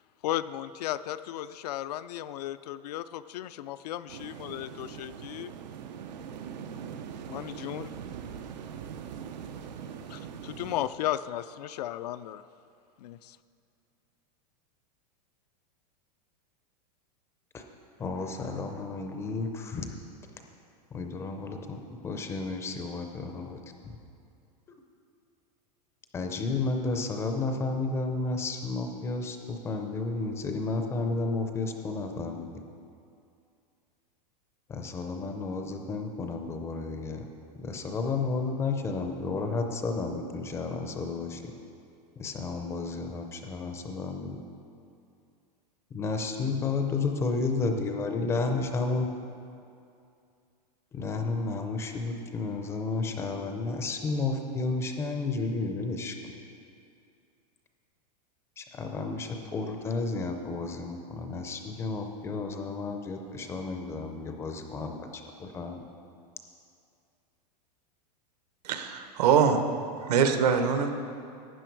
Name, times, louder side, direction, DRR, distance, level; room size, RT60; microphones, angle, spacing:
voice 1, 0.2-5.5 7.3-7.9 10.1-12.4 13.0-13.4, left 13 dB, 70° left, 14 dB, 0.4 m, -35 dB
sound 1, 4.1-10.9, right 7 dB, 90° right, 0.7 m, -41 dB
voice 2, 18.0-19.9 20.9-21.8 22.0-23.6 26.1-32.6 34.7-37.2 37.5-41.5 42.2-44.4 45.9-49.1 50.9-56.1 58.6-65.8, left 3 dB, 10° left, 5 dB, 0.5 m, -32 dB
voice 3, 68.6-69.6 70.1-70.9, right 7 dB, 70° right, 7 dB, 1.0 m, -23 dB
12.5 x 8.8 x 4.6 m, 2.5 s
supercardioid pair, 165°, 21 cm